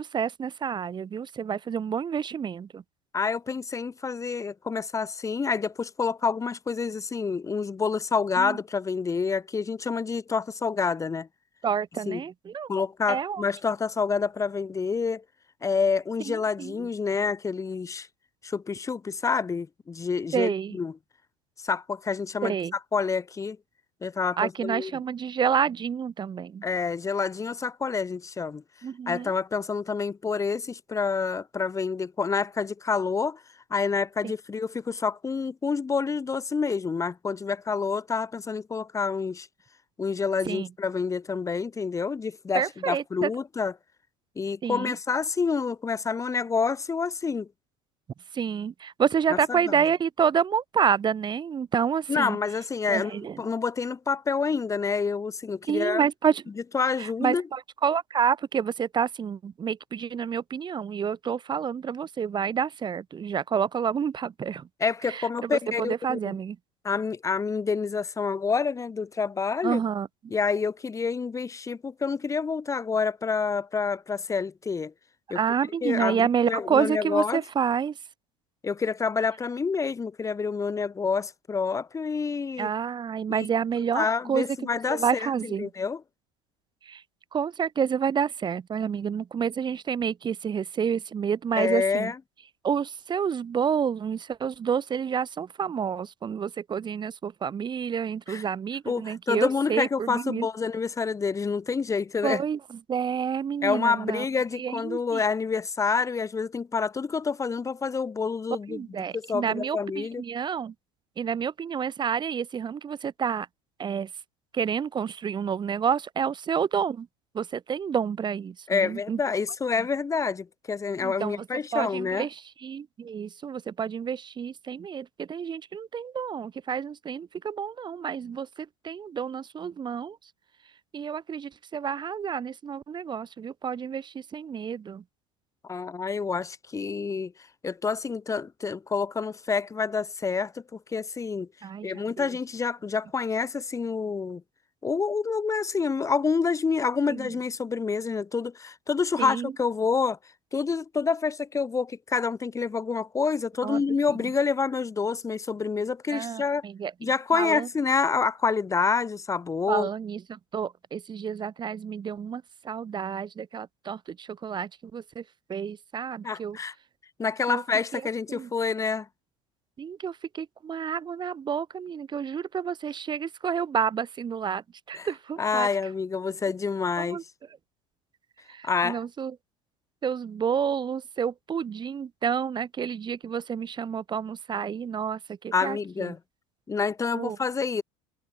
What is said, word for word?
sucesso nessa área, viu? Você vai fazer um bom investimento. Aí eu pensei em fazer, começar assim, aí depois colocar algumas coisas assim, uns bolos Hum, salgados para vender. Aqui a gente chama de torta salgada, né? torta, Assim, né? Não, colocar é umas ótimo. torta salgada para vender, é, uns Sim, sim. geladinhos, né? Aqueles chup-chup, sabe? De Sei, gelinho, saco, que a gente chama de sei. sacolé aqui. Eu tava Aqui nós pensando, chamamos de geladinho também. é, geladinho ou sacolé, a gente chama. Aí eu Uhum, tava pensando também em pôr esses para para vender co- na época de calor, aí na época sim. de frio eu fico só com, com os bolos doce mesmo, mas quando tiver calor eu tava pensando em colocar uns, uns geladinhos Sim. para vender também, entendeu? De, da, da Perfeito. Você- fruta e Sim, começar assim, o- começar meu negócio assim, sim. Você já está com nessa a ideia base. aí toda montada, né? Então, Não, assim, mas assim, é, eu não, é, não botei no papel ainda, né? Eu, assim, eu sim, queria mas pode. de tua ajuda. Mas pode colocar, porque você tá assim, meio que pedindo a minha opinião. E eu tô falando pra você, vai dar certo. Já coloca logo no papel É porque como eu pra você peguei poder fazer, o- amiga. a, mi- a minha indenização agora, né, do trabalho, Aham. e aí eu queria investir porque eu não queria voltar agora para para C L T. Eu Ah, queria menina, e a abrir melhor meu meu coisa que você negócio, faz. eu queria trabalhar para mim mesmo, eu queria abrir o meu negócio próprio e, Ai, mas e é a melhor tentar ver coisa se que vai dar você vai certo, fazer. entendeu? Com certeza vai dar certo. Olha, amiga, no começo a gente tem meio que esse receio, esse medo, mas assim, É, os seus bolos, os seus doces, eles já são famosos quando você cozinha na sua família, entre os amigos, o- né? Que todo eu mundo quer sei que eu por mim faça o mesmo. bolo de aniversário deles, não tem jeito, né? Pois é, É uma menina, não. briga de E aí, quando é assim, aniversário e às vezes eu tenho que parar tudo que eu tô fazendo para fazer o bolo do, do, pois do é. E pessoal aqui na da minha família. opinião, e na minha opinião, essa área e esse ramo que você está querendo construir um novo negócio é o seu dom. Você tem dom para isso, É né? Então, verdade, isso é assim, verdade, porque assim, é a Então, minha você pode paixão, né? investir nisso, você pode investir sem medo, porque tem gente que não tem dom, que faz uns treinos não fica bom, não, mas você tem o dom nas suas mãos e eu acredito que você vai arrasar nesse novo negócio, viu? Pode investir sem medo. Ah, eu acho que eu tô assim, tá- tá- colocando fé que vai dar certo, porque assim, Ai, é, muita amiga. gente já, já conhece assim o, o, o- assim, algum das minhas, algumas das Sim, minhas sobremesas, né? Tudo, todo churrasco sim, que eu vou, tudo, toda festa que eu vou, que cada um tem que levar alguma coisa, todo mundo nossa, me sim. obriga a levar meus doces, minhas sobremesas, porque eles Ah, já, amiga, e já falando, conhecem, né? A, a qualidade, o sabor. falando nisso, eu tô, esses dias atrás me deu uma saudade daquela torta de chocolate que você fez, sabe? Que eu, que Naquela eu festa fiquei que a gente assim. foi, né? Sim, que eu fiquei com uma água na boca, menina, que eu juro pra você, chega e escorreu baba assim do lado, de tanta Ai, vontade que eu amiga, você é demais. tô. Ah, Não, seu- seus bolos, seu pudim, então, naquele dia que você me chamou pra almoçar aí, nossa, o que que é aquilo? amiga. Não, então eu vou Oh, fazer isso.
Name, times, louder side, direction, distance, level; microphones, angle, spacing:
voice 1, 0.0-2.8 8.4-8.6 11.6-12.7 13.1-13.4 16.3-16.9 20.3-20.7 22.4-22.7 24.4-26.6 28.8-29.3 34.2-34.3 40.5-40.7 42.5-43.3 44.6-45.0 48.3-52.4 52.9-53.4 55.7-56.4 57.0-64.7 65.0-66.6 69.6-70.1 75.3-78.0 82.6-85.7 86.8-87.0 87.3-92.1 92.6-100.5 102.2-104.3 104.5-105.2 108.7-110.7 111.2-113.5 113.8-114.1 114.5-117.1 117.3-119.2 121.0-121.3 121.7-130.2 130.9-135.0 141.6-142.3 147.1-147.4 149.2-149.5 153.6-153.8 154.2-154.3 156.1-157.7 159.7-165.2 165.5-166.6 167.5-167.6 167.9-168.0 168.3-168.5 169.8-175.7 177.0-177.2 178.5-179.3 180.0-186.1 187.1-187.4, right 7 dB, 25° right, 1.8 m, -29 dB
voice 2, 3.1-11.3 12.1-12.2 12.7-15.2 15.6-18.1 18.4-20.9 21.6-23.6 24.0-24.9 26.6-28.6 29.1-33.4 33.7-39.5 40.0-43.7 44.3-47.5 52.1-53.1 53.4-56.0 56.7-57.4 64.8-66.3 66.8-69.8 70.3-74.9 75.3-75.4 75.8-77.4 78.6-82.7 83.3-83.5 83.9-86.0 91.5-92.2 98.3-98.4 98.9-102.4 103.6-108.8 109.1-110.2 118.7-122.3 135.7-137.3 137.6-140.6 140.9-141.5 141.8-144.4 144.8-150.2 150.5-156.6 157.0-159.9 166.2-166.7 167.2-169.1 174.9-175.1 175.4-177.2 178.6-179.0 185.5-186.2 186.7-187.8, left 5 dB, 20° left, 1.5 m, -28 dB
figure-of-eight pair, 70°, 17 cm